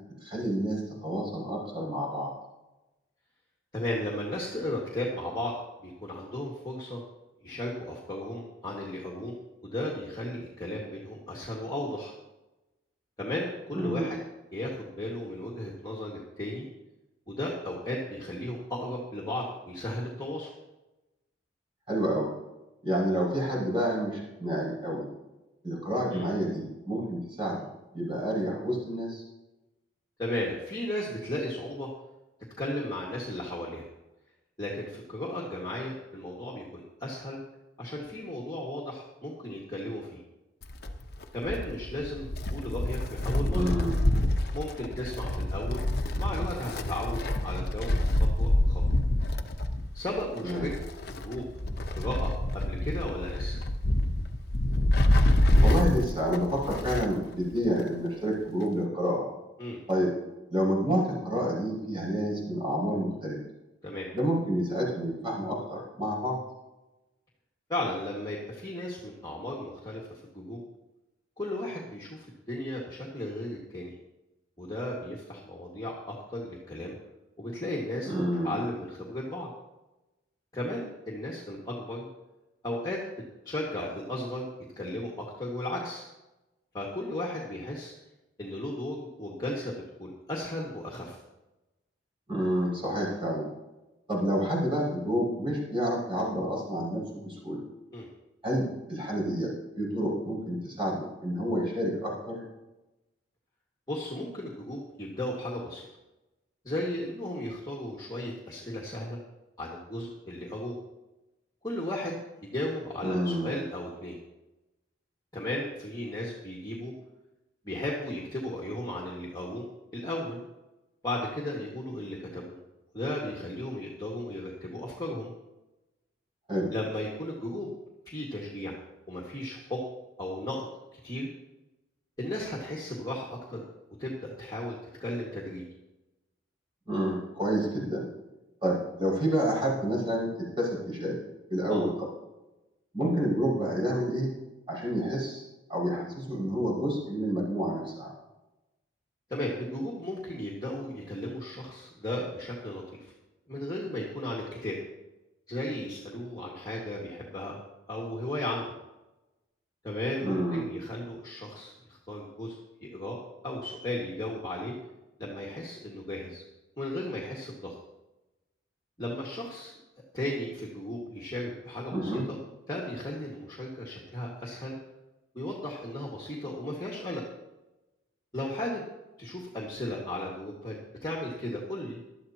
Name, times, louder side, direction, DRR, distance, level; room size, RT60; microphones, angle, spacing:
voice 1, 0.2-2.3 13.7-14.1 21.9-22.3 22.8-25.1 25.6-27.6 27.9-29.2 43.5-44.0 50.4-50.7 55.6-59.3 59.9-60.1 60.5-63.4 64.1-66.4 78.0-78.6 92.3-93.5 94.1-97.6 98.4-102.4 113.0-113.6 126.5-126.7 136.9-138.0 138.6-141.2 141.5-142.1 142.9-144.3 144.7-145.4 145.7-148.1 160.2-160.7 171.9-172.2, equal, 30° right, -4 dB, 5.9 m, -29 dB
voice 2, 3.7-7.0 7.4-9.3 9.6-12.1 13.2-14.2 14.5-16.7 17.3-20.5 26.1-26.3 30.2-31.9 32.6-33.9 34.6-37.4 37.8-40.2 41.3-43.8 44.5-45.8 46.2-48.0 48.4-48.8 49.9-50.7 51.1-51.5 51.9-53.6 59.6-59.8 63.8-64.1 67.7-70.6 71.4-74.0 74.6-77.0 77.4-78.1 78.4-79.5 80.5-82.1 82.6-83.0 83.5-84.5 84.7-86.1 86.7-87.9 88.4-91.2 97.9-98.1 103.9-105.9 106.6-109.2 109.6-110.8 111.6-114.2 115.3-116.9 117.6-119.7 119.9-120.4 121.0-122.6 122.9-125.3 126.7-127.7 128.1-128.8 129.1-129.8 130.2-131.3 132.2-133.7 134.0-135.6 141.7-141.8 149.3-153.1 153.5-154.8 155.5-157.6 157.9-158.7 159.8-163.2 163.4-164.7 165.2-166.4 166.8-167.8 169.0-169.7 170.1-172.4 172.7-174.8 175.3-177.2 178.3-178.8 179.2-180.7 181.0-182.0, left 1 dB, 20° left, -3 dB, 1.9 m, -35 dB
Wind, 40.6-57.2 57.5-57.6 58.6-58.7, left 1 dB, 55° left, 1.0 m, -27 dB
20.0 x 13.0 x 2.9 m, 1.0 s
head